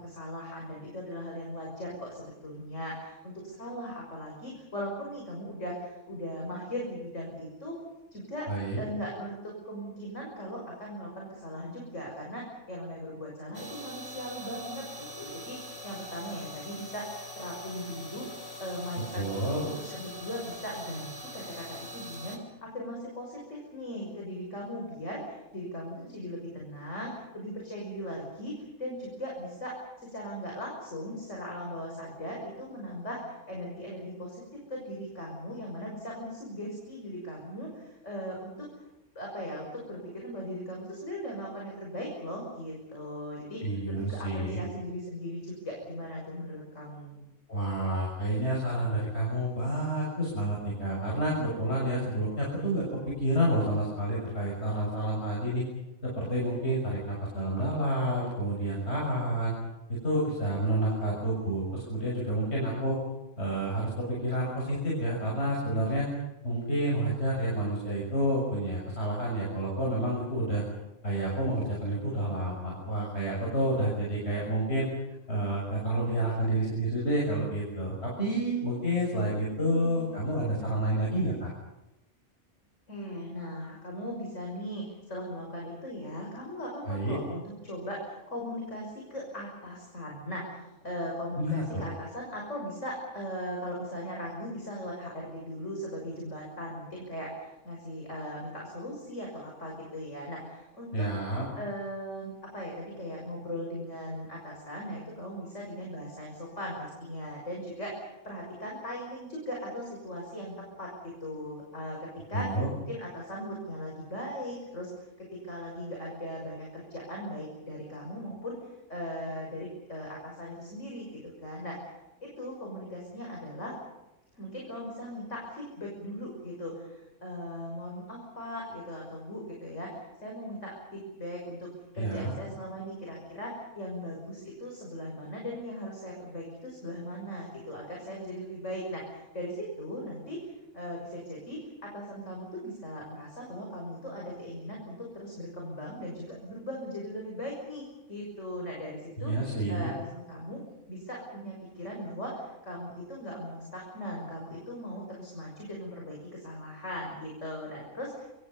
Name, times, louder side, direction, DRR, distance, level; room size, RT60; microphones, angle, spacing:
voice 1, 0.0-7.8 8.1-15.6 15.8-18.3 18.6-38.7 39.1-47.2 79.6-80.1 80.6-81.1 82.9-90.6 90.8-101.1 101.5-112.5 112.9-114.9 115.2-118.6 118.9-121.8 122.2-123.7 124.4-140.5 140.7-149.3 149.7-150.6 150.9-158.3, equal, 75° left, -1 dB, 6.6 m, -39 dB
voice 2, 8.5-8.8 19.1-19.6 43.6-44.6 47.5-55.6 56.0-59.5 59.9-63.0 63.4-66.1 66.4-70.6 71.0-74.9 75.3-81.5 86.8-87.2 91.4-91.8 100.9-101.5 112.3-112.7 132.0-132.3 149.2-149.9, right 1 dB, 60° left, -4 dB, 7.0 m, -29 dB
sound 1, 13.5-22.4, left 1 dB, 55° right, 5.1 m, -43 dB
29.0 x 24.5 x 5.5 m, 0.97 s
omnidirectional pair, 1.3 m